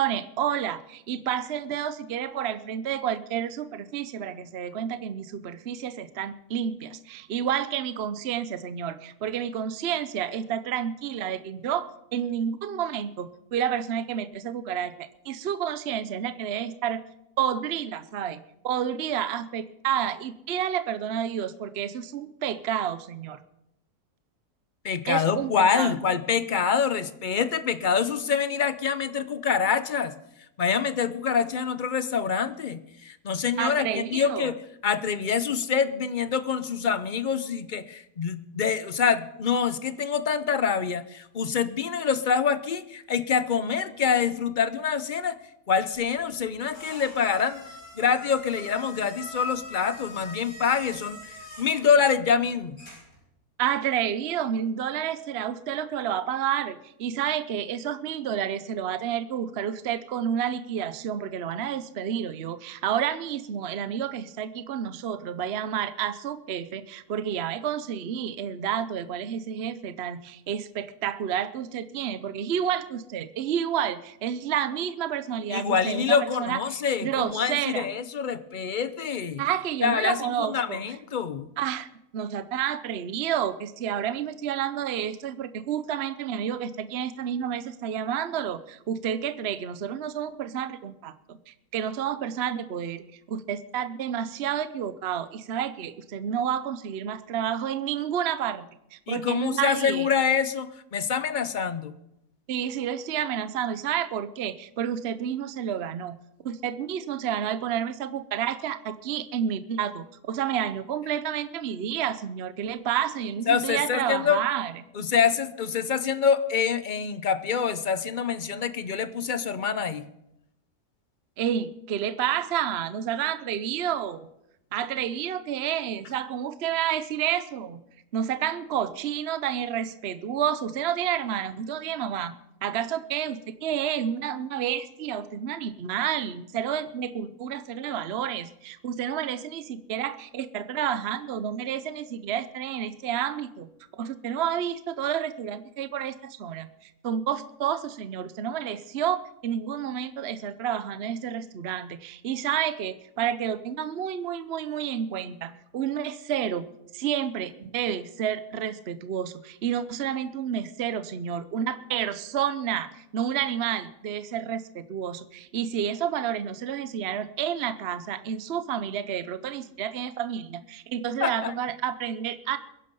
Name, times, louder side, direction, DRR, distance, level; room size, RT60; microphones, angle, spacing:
voice 1, 0.0-17.0 17.4-23.4 25.1-25.9 33.6-34.5 53.6-77.9 79.4-80.8 81.6-81.9 82.1-100.1 102.5-106.2 106.4-114.7 121.4-124.3 124.7-127.8 128.1-132.3 132.6-156.7 156.9-172.6, right 9 dB, 55° right, 13 dB, 0.8 m, -30 dB
voice 2, 24.8-30.1 30.6-32.8 33.0-34.6 34.8-45.4 45.7-47.6 48.0-51.2 51.6-52.8 75.5-79.4 79.8-81.5 99.1-101.9 113.5-114.4 115.0-120.0 171.2-171.5, left 6 dB, 45° left, 13 dB, 0.6 m, -25 dB
sound 1, 45.9-53.2, left 1 dB, 70° left, 6.2 m, -45 dB
22.0 x 11.0 x 5.4 m, 0.84 s
omnidirectional pair, 1.6 m